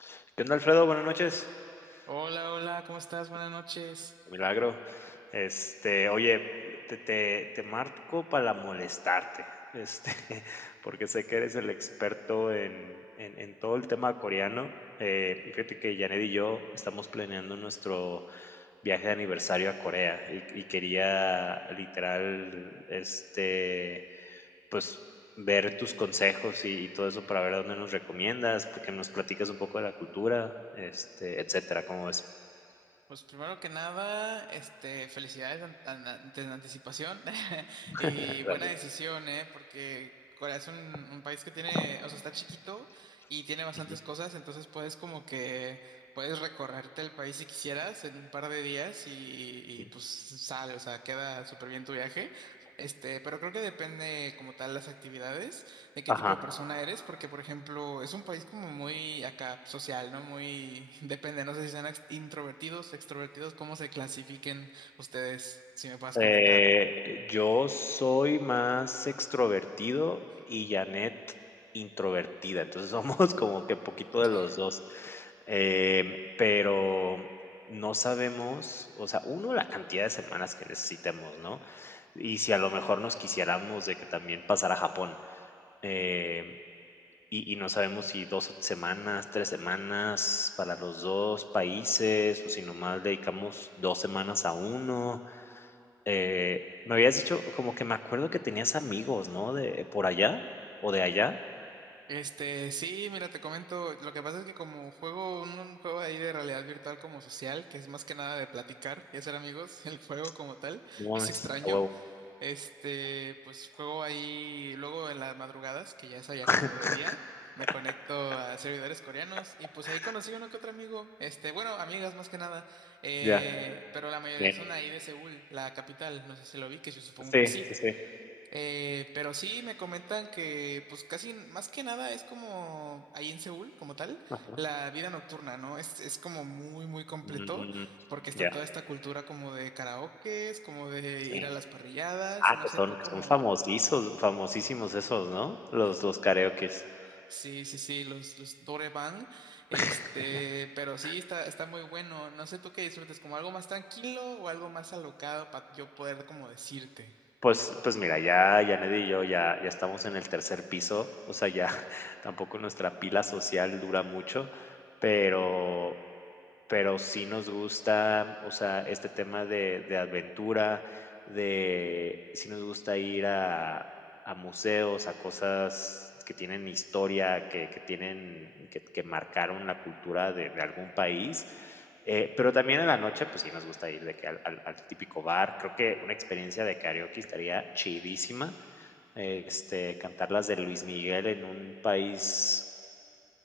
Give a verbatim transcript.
¿Qué onda, Alfredo? Buenas noches. Hola, hola, ¿cómo estás? Buenas noches. Milagro. Este, oye, te, te, te marco para molestarte, este, porque sé que eres el experto en, en, en todo el tema coreano. Eh, y fíjate que Janet y yo estamos planeando nuestro viaje de aniversario a Corea y, y quería literal, este, pues ver tus consejos y, y todo eso para ver a dónde nos recomiendas, que nos platicas un poco de la cultura, este, etcétera. ¿Cómo ves? Pues primero que nada, este, felicidades an- an- antes de anticipación y buena Gracias. decisión, ¿eh? Porque Corea es un, un país que tiene, o sea, está chiquito y tiene Ujú. bastantes cosas, entonces puedes como que puedes recorrerte el país si quisieras en un par de días y, y, pues sale, o sea, queda súper bien tu viaje. Este, pero creo que depende como tal las actividades, de qué tipo de Ajá. persona eres, porque por ejemplo es un país como muy acá social, ¿no? Muy depende, no sé si sean ex- introvertidos, extrovertidos, cómo se clasifiquen ustedes, si me puedes comentar. Eh, yo soy más extrovertido y Janet introvertida, entonces somos como que poquito de los dos. Eh, pero no sabemos, o sea, uno, la cantidad de semanas que necesitemos, ¿no? Y si a lo mejor nos quisiéramos de que también pasara a Japón. Eh, y, y no sabemos si dos semanas, tres semanas para los dos países, o si nomás dedicamos dos semanas a uno. Eh, me habías dicho, como que me acuerdo que tenías amigos, ¿no? De por allá o de allá. Este, sí, mira, te comento, lo que pasa es que como juego un, un juego ahí de realidad virtual como social, que es más que nada de platicar y hacer amigos, el juego como tal, No es mames, a extraño. huevo. Este, pues juego ahí luego en las madrugadas, que ya es allá como de día, me conecto a servidores coreanos y pues ahí conocí uno que otro amigo, este, bueno, amigas más que nada, Ya. eh, pero la mayoría son ahí de Seúl, la capital, no sé si lo vi, que yo supongo que Sí, sí, sí. sí. Eh, pero sí me comentan que, pues casi más que nada es como ahí en Seúl, como tal, Ajá. la vida nocturna, ¿no? Es, es como muy, muy completo, Mm, porque está ya, toda esta cultura como de karaokes, como de ir a sí. las parrilladas, Ah, no que sé son, tú que son como... famosísimos, famosísimos esos, ¿no? Los, los karaokes. Sí, sí, sí, los, los Dorebang, este, pero sí, está, está muy bueno. No sé tú qué disfrutes, como algo más tranquilo o algo más alocado para yo poder como decirte. Pues, pues mira, ya Janet y yo ya, ya estamos en el tercer piso, o sea, ya tampoco nuestra pila social dura mucho, pero, pero sí nos gusta, o sea, este tema de, de aventura, de, sí nos gusta ir a, a museos, a cosas que tienen historia, que, que tienen, que, que marcaron la cultura de, de algún país. Eh, pero también en la noche, pues sí nos gusta ir de que al, al- al típico bar. Creo que una experiencia de karaoke estaría chidísima. Eh, Este, cantar las de Luis Miguel en un país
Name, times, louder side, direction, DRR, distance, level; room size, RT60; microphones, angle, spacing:
voice 1, 0.0-1.6 4.3-14.7 15.0-24.4 24.7-25.0 25.4-32.2 37.9-38.7 41.7-41.9 56.1-56.4 66.1-70.2 70.5-71.1 71.7-77.3 77.7-85.4 85.8-86.5 87.3-95.7 96.1-100.4 100.8-101.3 111.0-111.9 116.4-117.2 119.8-120.1 123.2-123.4 124.4-124.5 127.3-127.9 137.3-137.9 138.4-138.5 141.3-141.5 142.4-146.8 149.7-150.1 151.0-151.1 157.4-165.9 166.7-173.8 174.3-176.1 176.4-184.7 185.1-188.9 189.2-192.8, left 3 dB, 35° left, 11 dB, 0.4 m, -31 dB
voice 2, 2.1-4.1 33.1-40.1 40.4-66.6 74.2-74.5 102.1-111.8 112.4-117.2 117.6-127.6 128.5-142.7 143.0-143.4 147.3-157.1, right 6 dB, 75° right, 12 dB, 0.4 m, -39 dB
19.5 x 7.3 x 6.3 m, 2.8 s
wide cardioid pair, 125°, 7 cm